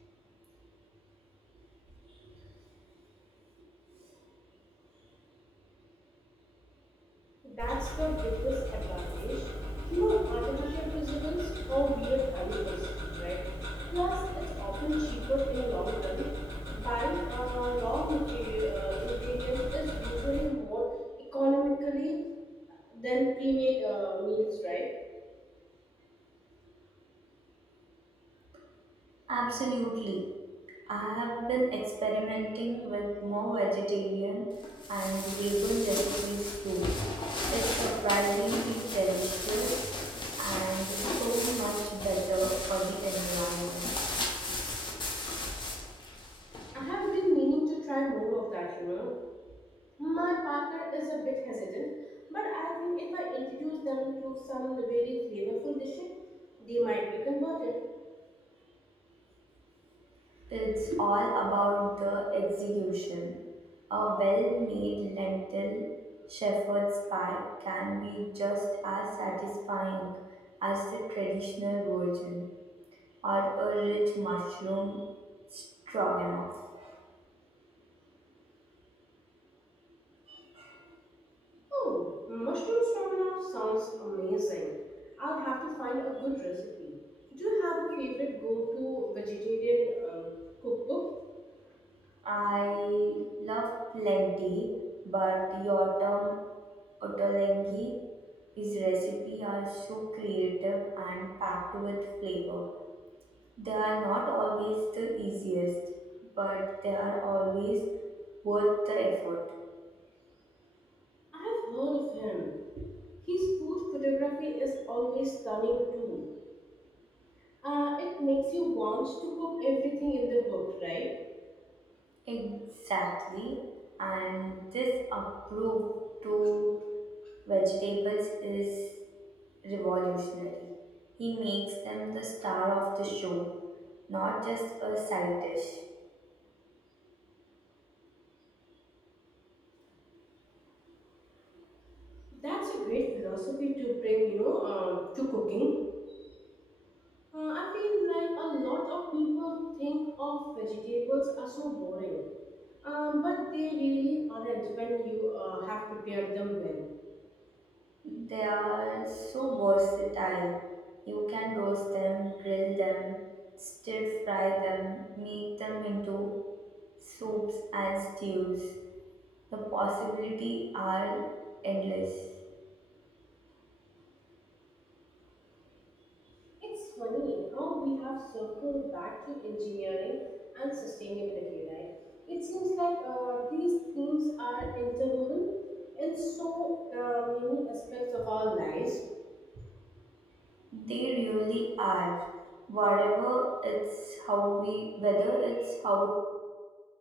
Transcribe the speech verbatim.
That's the biggest advantage. You know, artificial resilience, how weird valuables, right? Plus, it's often cheaper in the long run. Buying uh, raw material, uh, ingredients is usually more economically than pre-made uh, meals, right? I have been experimenting with more vegetarian and vegan recipes too. It's surprisingly delicious and so much better for the environment. I have been meaning to try more of that, you know. My partner is a bit hesitant, but I think if I introduce them to some very flavorful dishes, they might be converted. It's all about the execution. A well made lentil shepherd's pie can be just as satisfying as the traditional version, or a rich mushroom stroganoff. Oh, mushroom stroganoff sounds amazing. I'll have to find a good recipe. Do you have a favorite go-to vegetarian uh, cookbook? I love plenty, but Yotam Ottolenghi, his recipes are so creative and packed with flavor. They are not always the easiest, but they are always worth the effort. I have heard of him. His food photography is always stunning too. Uh, it makes you want to cook everything in the book, right? Exactly. And this approach to vegetables is revolutionary. He makes them the star of the show, not just a side dish. That's a great philosophy to bring, you know, uh, to cooking. Uh, I feel like a lot of people think of vegetables as so boring, um, but they really aren't when you uh, have prepared them well. They are so versatile. You can roast them, grill them, stir fry them, make them into soups and stews. The possibilities are endless. It's funny how we have circled back to engineering and sustainability, right? It seems like uh, these themes are interwoven in so uh, many aspects of our lives. They really are. Whatever it's how we, whether it's how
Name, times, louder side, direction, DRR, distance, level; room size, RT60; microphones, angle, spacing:
voice 1, 7.4-9.5 9.9-12.9 13.2-13.4 13.9-16.3 16.7-20.8 21.3-22.2 22.9-24.8 46.7-49.1 50.0-51.9 52.3-56.0 56.6-57.7 81.7-84.7 85.2-86.9 87.4-90.3 90.6-91.0 111.3-112.5 113.3-116.2 117.6-121.1 142.3-145.7 147.3-152.2 152.8-155.8 156.0-156.8 176.6-180.1 180.5-181.8 182.3-185.5 185.9-189.0, equal, 10° left, -8 dB, 1.4 m, -32 dB
Tick-tock, 7.6-20.5, equal, 30° right, 1.5 m, -38 dB
voice 2, 29.3-30.2 30.9-34.5 34.9-36.9 37.5-39.8 40.4-43.9 60.5-63.3 63.9-65.9 66.3-70.1 70.6-72.4 73.2-75.0 75.5-76.5 76.7-76.9 80.3-80.8 92.2-93.7 93.9-94.7 95.0-96.4 97.0-97.9 98.6-102.6 103.6-105.7 106.4-107.8 108.4-109.4 112.8-112.9 122.3-122.6 122.8-123.6 124.0-125.2 125.5-125.8 126.2-126.7 127.5-128.9 129.6-130.7 131.2-133.5 134.1-135.8 141.5-141.6 158.0-160.5 161.1-163.2 163.6-166.3 167.1-168.7 169.5-171.2 171.6-172.2 190.7-192.2 192.7-196.1, right 2 dB, 80° right, -1 dB, 0.5 m, -31 dB
sound 1, 34.6-47.1, left 2 dB, 55° left, 0.5 m, -36 dB
3.4 x 2.4 x 2.9 m, 1.4 s
cardioid pair, 60°, 10 cm